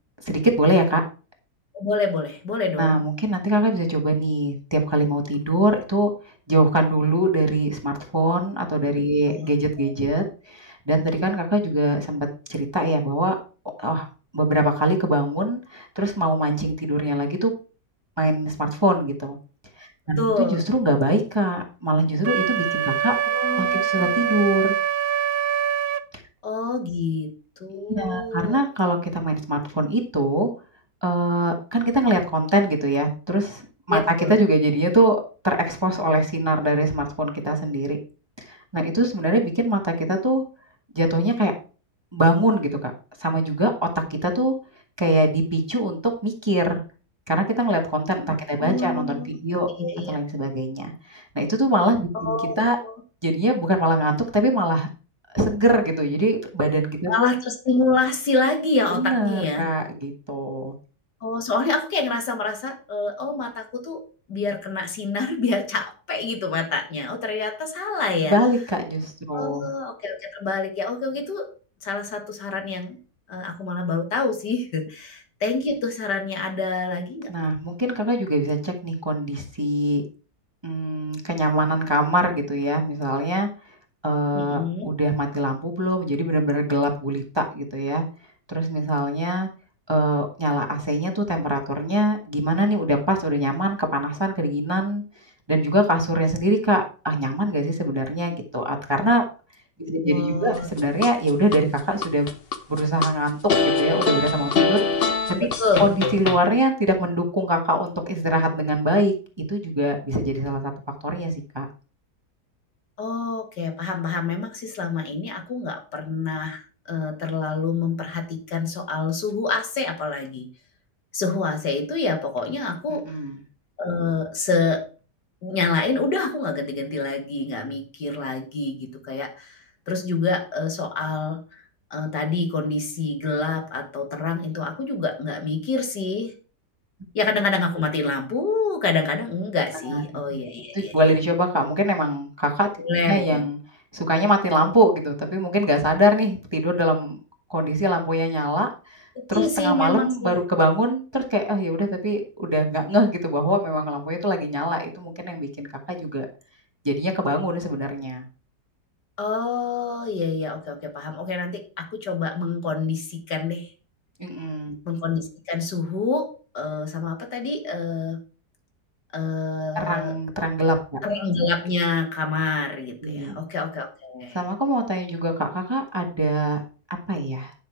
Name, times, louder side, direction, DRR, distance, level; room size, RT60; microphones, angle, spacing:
voice 1, 0.2-1.0 2.8-13.4 13.8-14.1 14.3-17.5 18.2-19.4 19.8-23.2 23.6-24.7 27.7-30.5 31.0-33.6 33.9-38.0 38.4-40.4 40.9-41.5 42.1-42.9 43.2-43.9 44.2-44.6 45.0-46.8 47.3-49.7 50.1-52.8 53.2-54.9 55.3-57.3 58.9-60.7 68.2-69.6 77.3-80.0 80.6-83.5 84.0-88.0 88.5-89.5 89.9-95.0 95.5-99.2 99.8-102.3 102.7-103.4 103.6-105.5 105.8-109.1 109.5-110.7 111.0-111.7 122.9-123.4 139.9-140.0 140.3-140.4 140.7-142.7 143.1-143.6 143.9-147.2 147.5-156.3 156.8-158.2 164.2-164.8 169.7-171.0 173.0-173.4 174.3-176.6 177.1-177.5, right 1 dB, 15° right, 2 dB, 1.6 m, -23 dB
voice 2, 1.7-3.0 9.3-9.5 9.8-9.9 20.2-20.7 23.0-24.5 26.4-27.3 27.6-28.7 33.9-34.3 48.6-49.3 49.6-50.2 52.1-52.5 52.8-52.9 57.1-59.7 61.2-64.0 64.3-68.4 69.3-71.5 71.8-73.0 73.3-77.3 84.3-84.9 100.0-100.7 105.3-106.1 113.0-120.5 121.1-123.1 123.8-124.9 125.4-129.6 129.9-131.4 131.9-136.3 137.1-141.0 142.8-143.4 149.2-150.3 159.2-163.7 164.9-166.3 166.5-168.2 169.1-170.1 171.0-174.4, left 4 dB, 80° left, 5 dB, 2.4 m, -26 dB
Wind instrument woodwind instrument, 22.2-26.0, right 9 dB, 65° right, 1.1 m, -23 dB
sound 1, 100.6-101.6 102.0-103.1 103.5-106.4, left 5 dB, 45° left, 0.9 m, -23 dB
10.0 x 6.5 x 4.5 m, 0.34 s
omnidirectional pair, 1.8 m